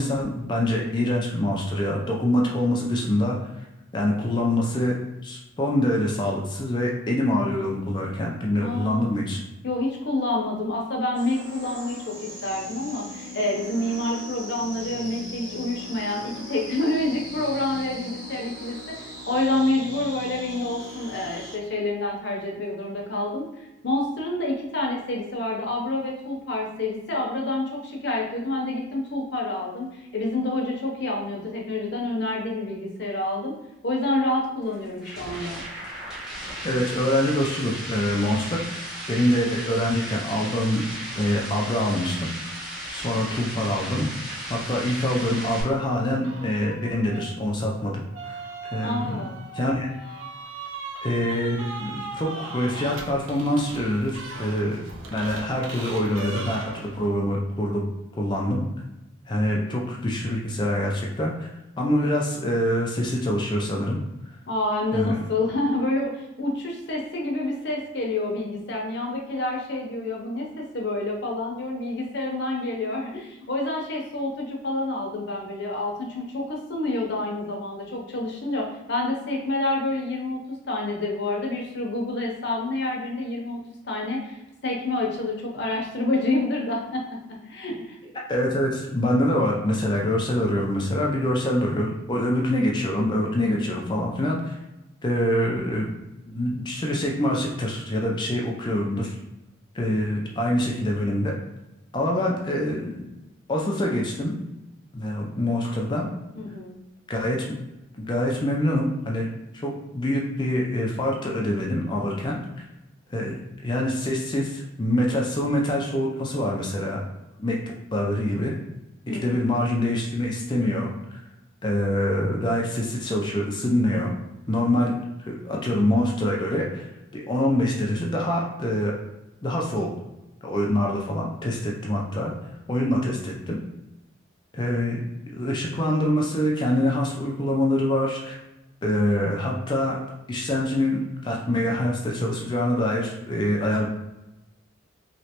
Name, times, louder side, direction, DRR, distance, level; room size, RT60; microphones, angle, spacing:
voice 1, 0.0-3.6 3.9-5.0 5.2-9.4 36.6-40.8 41.2-42.3 42.9-48.4 48.7-49.2 49.5-49.9 51.0-54.8 55.1-57.8 58.1-58.6 59.3-61.5 61.8-64.0 64.9-65.1 88.3-94.6 95.0-95.9 96.3-99.2 99.7-101.3 101.9-103.0 103.5-104.3 104.9-106.1 107.1-107.4 108.0-109.3 109.6-112.6 113.1-113.3 113.6-117.0 117.4-118.5 119.1-121.2 121.6-124.1 124.5-124.9 125.2-126.9 127.1-129.0 129.4-129.9 130.4-132.3 132.7-133.6 134.5-135.0 135.3-138.4 138.8-140.0 140.3-143.9, left 1 dB, 25° left, -1 dB, 0.4 m, -25 dB
voice 2, 8.5-9.2 9.6-18.9 19.3-33.6 33.8-35.6 48.8-49.4 59.5-59.6 64.5-83.6 83.8-87.2 87.4-88.0 106.3-106.8 119.1-119.4, left 2 dB, 55° left, -1 dB, 0.7 m, -28 dB
sound 1, 11.1-21.6, equal, 30° right, 1.4 m, -39 dB
sound 2, 34.6-45.6, equal, ahead, 0.9 m, -36 dB
sound 3, 45.2-45.8 46.2-57.1, right 3 dB, 80° right, 0.5 m, -38 dB
3.1 x 2.9 x 2.9 m, 0.93 s
head